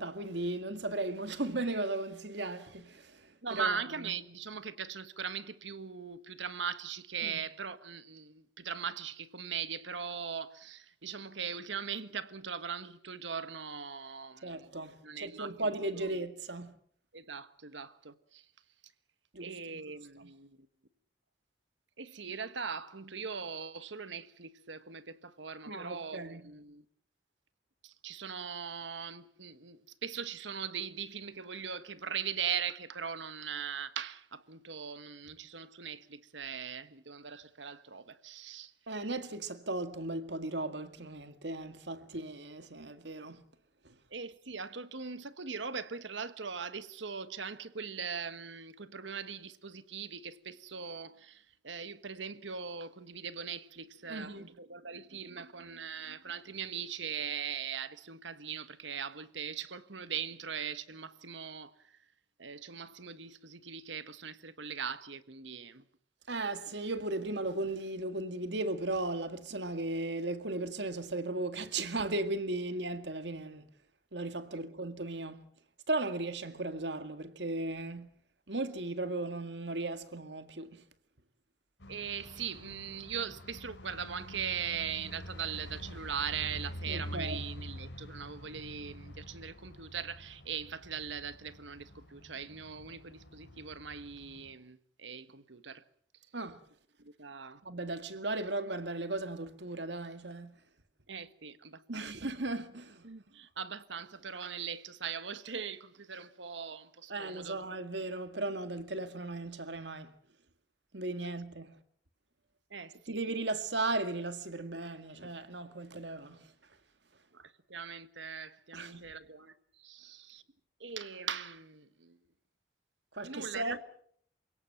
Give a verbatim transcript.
quindi non saprei molto bene cosa consigliarti. No, però... ma anche a me, diciamo che piacciono sicuramente più, più drammatici che, mm. però, mh, più drammatici che commedie, però diciamo che ultimamente, appunto, lavorando tutto il giorno... Certo, c'è un po' di leggerezza. Esatto, esatto. Giusto, e, giusto. E sì, in realtà, appunto, io ho solo Netflix come piattaforma, ah, però... Okay. Mh, ci sono spesso ci sono dei, dei film che voglio che vorrei vedere che però non appunto non, non ci sono su Netflix e li devo andare a cercare altrove. Eh, Netflix ha tolto un bel po' di roba ultimamente, eh, infatti sì, è vero. Eh sì, ha tolto un sacco di roba e poi tra l'altro adesso c'è anche quel, quel problema dei dispositivi che spesso Eh, io per esempio condividevo Netflix mm-hmm. appunto, per guardare i film con, eh, con altri miei amici e adesso è un casino perché a volte c'è qualcuno dentro e c'è il massimo eh, c'è un massimo di dispositivi che possono essere collegati e quindi eh sì, io pure prima lo, condi- lo condividevo, però la persona che alcune persone sono state proprio cacciate, quindi niente, alla fine l'ho rifatto per conto mio. Strano che riesci ancora ad usarlo perché molti proprio non, non riescono più. Eh, sì, mh, io spesso lo guardavo anche in realtà dal, dal cellulare la sera, Ok. magari nel letto, che non avevo voglia di, di accendere il computer e infatti dal, dal telefono non riesco più, cioè il mio unico dispositivo ormai mh, è il computer. Ah, Da- vabbè, dal cellulare però guardare le cose è una tortura, dai, cioè. Eh sì, abbastanza, abbastanza, però nel letto, sai, a volte il computer è un po', un po' Eh, lo so, scomodo. è vero, però no, dal telefono no, io non ce la farei mai. Non vedi niente. Eh Se ti sì, devi rilassare, ti rilassi per bene, cioè, no, come il telefono. no, effettivamente, effettivamente hai ragione. E, mm, e Qualche nulla, in serie? realtà-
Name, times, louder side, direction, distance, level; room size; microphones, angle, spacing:
voice 1, 0.0-3.8 4.0-4.1 7.2-7.4 14.4-16.8 19.3-19.8 20.2-20.3 25.7-26.5 38.9-43.4 43.8-44.0 54.1-54.5 66.3-73.7 74.1-75.5 75.9-78.1 78.5-80.8 86.9-87.5 96.3-96.6 97.6-100.6 101.9-103.1 107.1-110.1 110.9-111.8 113.1-116.5 118.7-119.0 123.1-123.8, right 2 dB, 75° right, 2.0 m, -36 dB
voice 2, 3.4-14.7 15.0-16.1 17.1-18.4 19.4-20.6 22.0-26.8 27.8-38.7 44.1-61.7 62.4-65.8 81.9-95.8 97.0-97.6 101.1-102.1 103.0-107.6 112.7-113.2 117.3-120.4 120.8-122.2 123.2-123.8, right 6 dB, 90° right, 1.5 m, -40 dB
sound 1, 81.8-94.5, equal, 80° left, 4.4 m, -47 dB
28.0 x 17.5 x 7.9 m
head